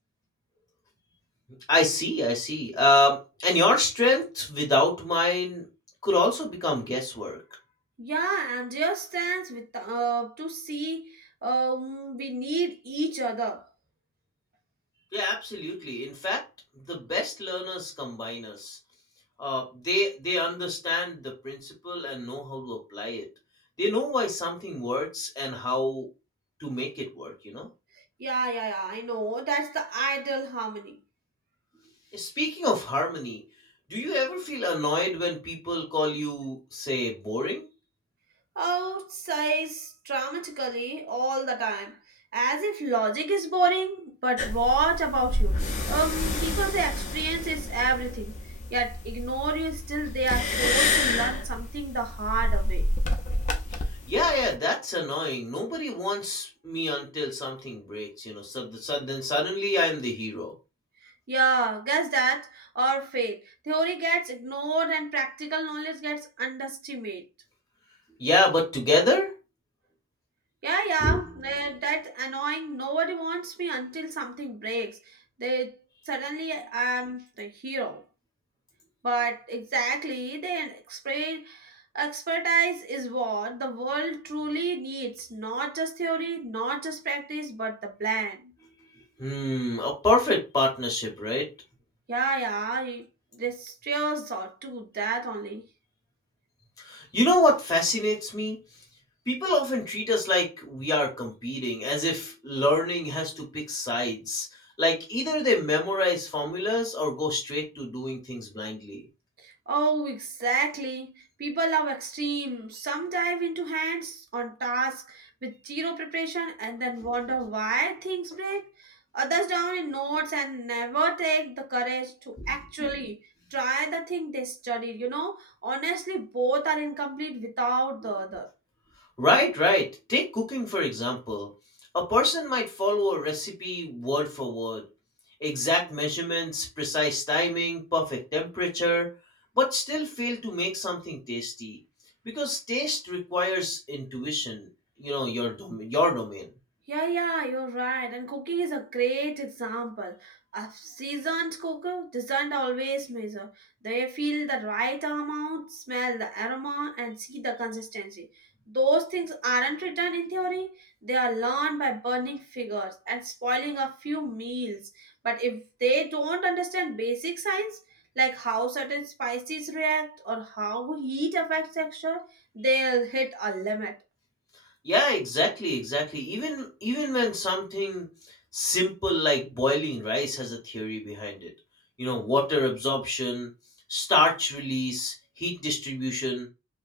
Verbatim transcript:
I see, I see. Um, and your strength without mine could also become guesswork. Yeah, and just stands with uh, to see um, we need each other. Yeah, absolutely. In fact, the best learners combine us. Uh, they they understand the principle and know how to apply it. They know why something works and how to make it work. You know. Yeah, yeah, yeah. I know. That's the ideal harmony. Speaking of harmony, do you ever feel annoyed when people call you, say, boring? Outsize dramatically all the time, as if logic is boring. But what about you? Um, because the experience is everything. Yet ignore you still they are forced to learn something the hard way. Yeah, yeah, that's annoying. Nobody wants me until something breaks. You know. So, so then suddenly I'm the hero. Yeah, guess that or fate. Theory gets ignored and practical knowledge gets underestimated. Yeah, but together. Yeah, yeah, that, that's annoying. Nobody wants me until something breaks. They suddenly I'm the hero. But exactly, the expert expertise is what the world truly needs. Not just theory, not just practice, but the plan. Hmm, a perfect partnership, right? Yeah, yeah, this cheers or to that only. You know what fascinates me? People often treat us like we are competing, as if learning has to pick sides. Like either they memorize formulas or go straight to doing things blindly. Oh, exactly. People love extreme. Some dive into hands on tasks with zero preparation and then wonder why things break. Others down in notes and never take the courage to actually try the thing they studied. You know, honestly, both are incomplete without the other. Right, right. Take cooking for example. A person might follow a recipe word for word, exact measurements, precise timing, perfect temperature, but still fail to make something tasty because taste requires intuition, you know, your dom- your domain. Yeah, yeah, you're right. And cooking is a great example. A seasoned cooker doesn't always measure. They feel the right amount, smell the aroma, and see the consistency. Those things aren't written in theory. They are learned by burning figures and spoiling a few meals. But if they don't understand basic science, like how certain spices react or how heat affects texture, they'll hit a limit. Yeah, exactly, exactly. Even even when something simple like boiling rice has a theory behind it. You know, water absorption, starch release, heat distribution.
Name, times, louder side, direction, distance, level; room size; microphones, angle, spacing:
voice 1, 1.7-5.6 6.0-7.4 15.1-16.4 16.9-18.8 19.4-23.3 23.8-26.1 26.6-27.7 32.1-33.4 33.9-37.7 53.7-53.8 54.1-60.5 68.2-69.3 71.0-71.2 89.2-91.5 96.8-98.6 99.3-104.5 104.8-109.0 122.4-122.5 122.8-122.9 129.2-131.5 131.9-134.8 135.4-139.1 139.5-141.8 142.2-144.7 145.0-146.5 174.8-178.1 178.5-181.5 182.0-183.5 183.9-186.5, left 1 dB, 15° left, 0.8 m, -27 dB
voice 2, 8.0-13.6 28.2-31.0 38.6-42.0 42.3-48.3 48.7-52.9 61.3-63.4 63.6-67.2 70.6-75.0 75.4-75.7 76.1-78.0 79.0-88.5 92.1-93.0 93.3-95.6 109.4-123.2 123.5-128.5 146.9-153.5 153.8-158.3 158.7-160.7 161.0-167.8 168.2-172.3 172.5-173.9, right 3 dB, 40° right, 0.6 m, -29 dB
sound 1, 44.4-54.5, left 2 dB, 30° left, 0.4 m, -28 dB
2.6 x 2.4 x 2.4 m
head